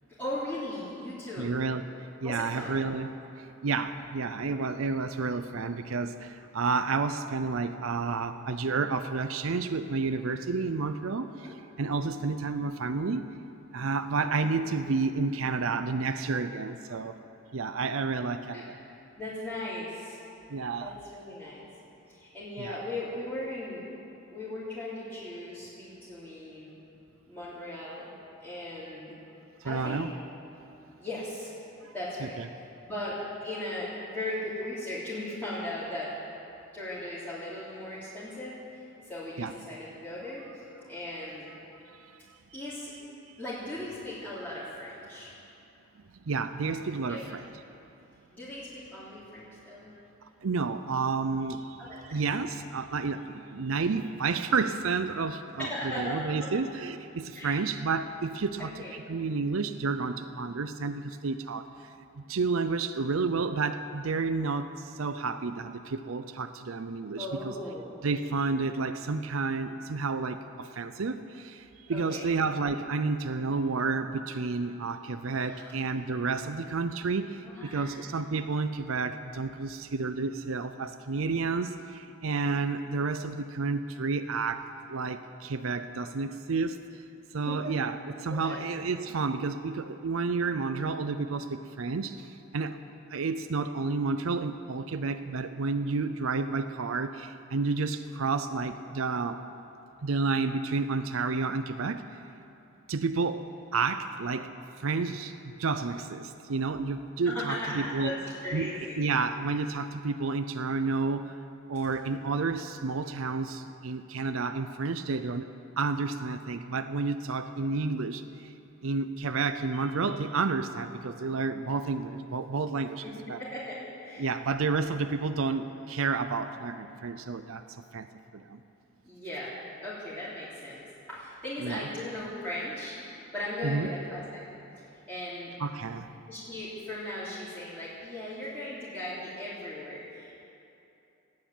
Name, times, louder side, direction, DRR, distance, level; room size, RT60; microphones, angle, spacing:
voice 1, 0.2-1.5 2.2-2.8 11.4-11.5 18.5-18.6 19.2-20.2 20.8-21.6 22.1-23.8 24.3-26.7 27.3-28.1 28.4-29.2 29.6-30.0 31.0-31.5 31.9-32.4 32.8-36.1 36.7-40.6 40.9-41.5 42.5-42.9 43.4-45.3 47.1-47.3 48.3-49.9 51.8-52.2 55.6-56.5 57.3-57.6 58.6-59.0 67.2-67.9 71.9-72.3 75.4-75.7 77.4-78.0 87.5-87.7 88.3-88.7 107.2-109.0 123.0-123.1 123.4-124.3 129.0-130.8 131.1-133.0 133.3-134.5 135.1-135.5 136.3-140.5, left 1 dB, 5° left, -12 dB, 3.3 m, -38 dB
voice 2, 1.4-1.8 2.2-3.1 3.4-13.2 13.7-17.2 17.5-18.8 20.5-20.9 22.6-22.8 29.6-30.1 31.8-31.9 32.2-32.5 39.4-39.5 41.9-42.1 46.3-47.5 50.4-51.8 52.1-55.7 56.0-61.7 62.2-67.5 68.0-86.8 87.3-92.8 93.1-99.4 100.0-102.0 102.9-103.4 103.7-104.5 104.8-108.2 108.5-108.7 109.0-111.3 111.7-115.5 115.8-118.5 118.8-123.4 124.2-128.1 128.3-128.6 131.6-131.9 133.6-133.9 135.6-136.1, right 4 dB, 85° right, 10 dB, 0.6 m, -30 dB
16.0 x 9.6 x 9.1 m, 2.9 s
head